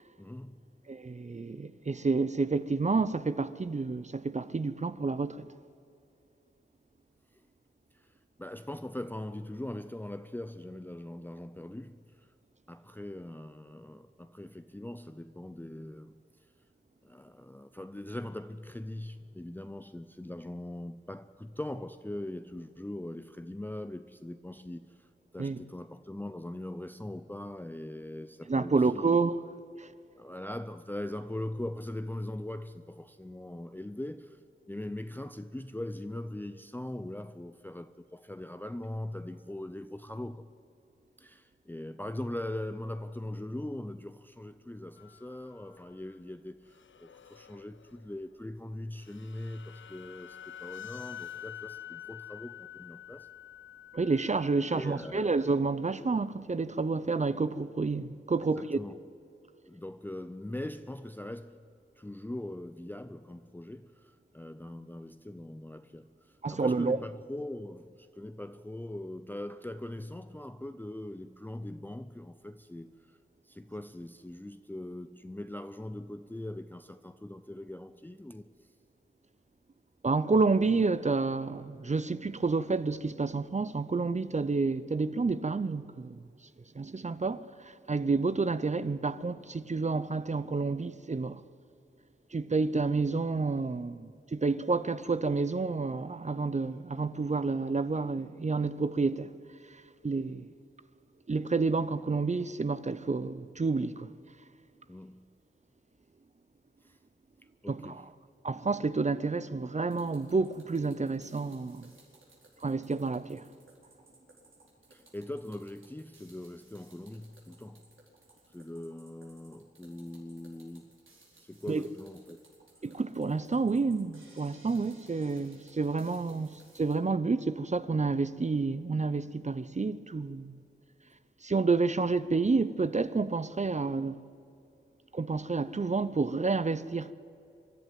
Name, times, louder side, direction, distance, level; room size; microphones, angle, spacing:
voice 1, 0.2-0.7 7.9-8.1 8.4-12.3 12.7-16.1 17.0-25.1 25.3-29.2 30.1-34.4 34.7-40.5 41.2-53.3 54.7-55.2 58.4-59.0 59.6-61.6 62.0-73.2 73.4-78.5 104.9-105.3 106.8-107.0 107.6-108.1 114.9-117.9 118.5-120.9 121.4-122.4, left 1 dB, 10° left, 0.6 m, -41 dB
voice 2, 0.9-5.4 25.4-25.6 28.5-29.4 29.8-29.9 53.9-58.8 66.4-67.0 80.0-86.2 86.8-91.4 92.3-99.3 100.0-100.5 101.3-104.1 107.7-108.0 108.4-111.9 112.6-113.5 121.7-121.9 122.8-130.6 131.4-134.2 135.1-137.1, right 4 dB, 35° right, 0.6 m, -29 dB
sound 1, 45.0-45.8 46.7-48.1 48.6-48.7 49.0-55.6, left 10 dB, 65° left, 0.6 m, -48 dB
sound 2, 109.9-127.0, right 2 dB, 70° right, 4.7 m, -60 dB
24.0 x 11.5 x 9.3 m
cardioid pair, 55°, 21 cm